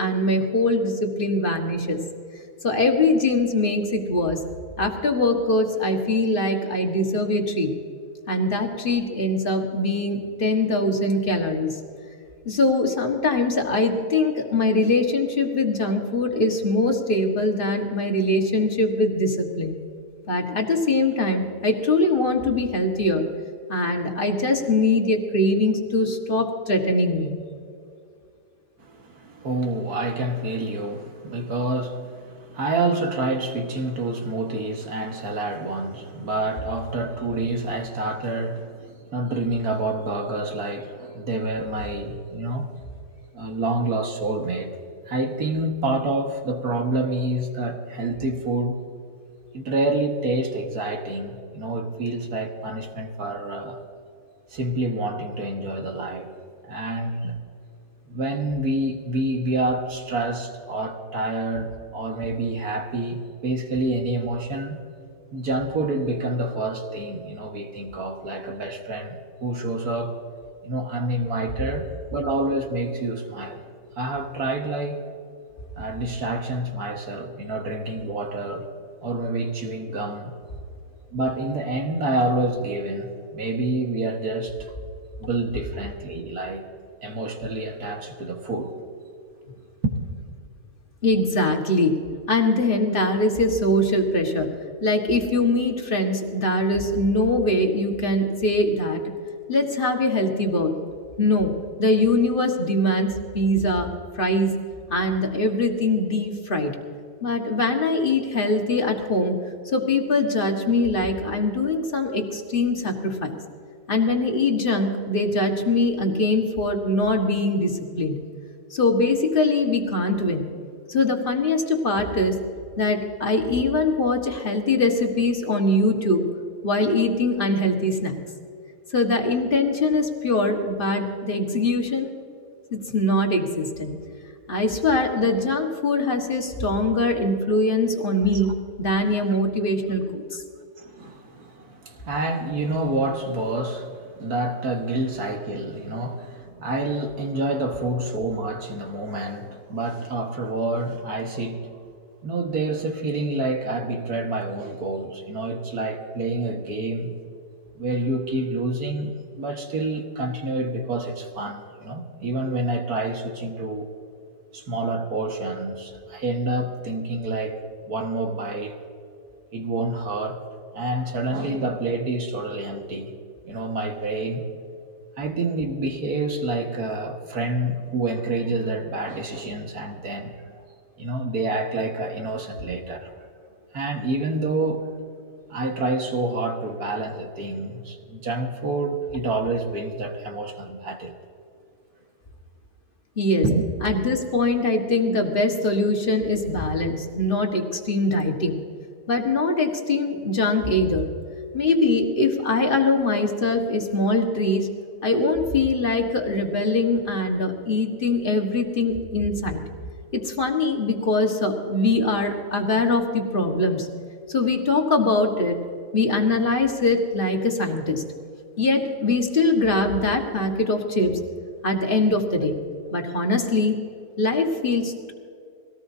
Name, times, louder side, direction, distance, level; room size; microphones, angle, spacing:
voice 1, 0.0-2.0 2.6-4.4 4.8-7.7 8.3-11.8 12.4-19.7 20.3-23.2 23.7-27.4 91.0-91.9 92.3-94.5 94.8-99.0 99.5-100.8 101.2-101.5 101.8-103.9 104.1-104.5 104.9-106.7 107.2-109.3 109.7-113.4 113.9-118.2 118.7-120.4 120.9-122.3 122.8-126.2 126.6-128.2 128.9-132.1 132.7-134.0 134.5-138.5 138.8-140.4 193.2-193.4 193.8-198.6 199.1-201.1 201.5-204.7 205.0-209.6 210.1-213.9 214.3-215.6 215.9-218.0 218.6-221.2 221.6-222.6 222.9-223.8 224.2-225.1, left 2 dB, 35° left, 1.6 m, -22 dB
voice 2, 28.8-42.7 43.3-44.7 45.1-48.8 49.5-53.8 54.5-56.3 56.6-57.4 58.1-64.8 65.3-70.2 70.6-73.6 74.0-75.0 75.8-78.7 79.0-80.3 81.1-84.7 85.2-86.6 87.0-88.7 89.8-89.9 138.3-138.4 140.8-151.7 152.2-157.1 157.8-163.9 164.5-167.6 167.9-168.7 169.5-170.4 170.7-173.1 173.5-174.4 175.2-180.4 181.0-183.1 183.7-184.9 185.5-191.1 193.4-193.6, right 2 dB, 65° right, 2.0 m, -28 dB
23.0 x 18.0 x 2.7 m
omnidirectional pair, 1.8 m